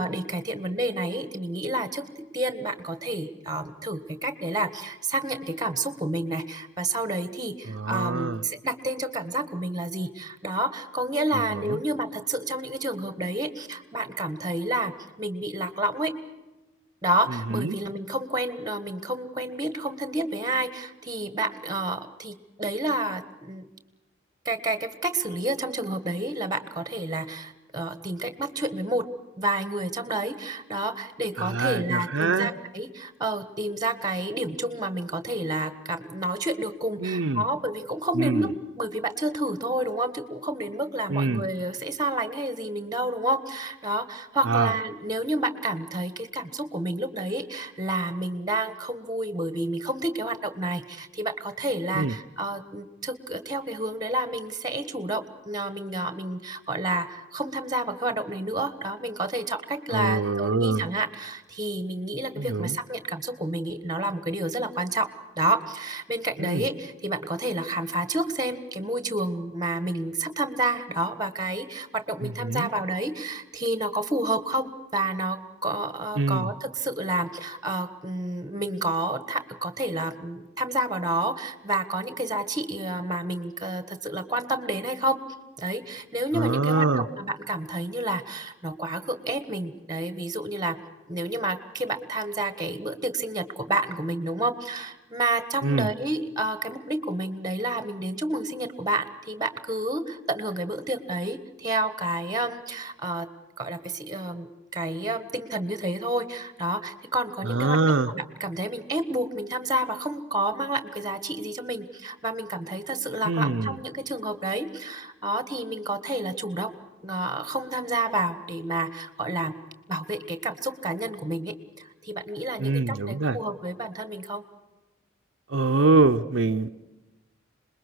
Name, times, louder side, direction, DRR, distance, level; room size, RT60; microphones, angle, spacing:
voice 1, 0.0-14.9 15.2-16.1 17.0-23.7 24.4-29.0 29.4-38.5 38.8-65.1 65.4-85.2 85.6-90.8 91.1-103.3 103.6-107.8 108.1-116.7 117.0-119.5 119.9-124.4, right 1 dB, 20° right, 11 dB, 1.5 m, -29 dB
voice 2, 7.7-8.4 11.3-11.8 17.3-17.8 31.4-32.5 37.0-37.4 38.1-38.5 41.1-41.4 44.4-44.7 51.9-52.2 59.9-60.9 62.4-62.8 66.4-66.6 72.2-72.7 76.1-76.5 86.3-87.0 95.6-95.9 107.4-108.1 113.2-113.8 122.6-123.4 125.5-126.7, right 3 dB, 85° right, 8 dB, 0.7 m, -24 dB
26.5 x 21.0 x 6.3 m, 1.1 s
head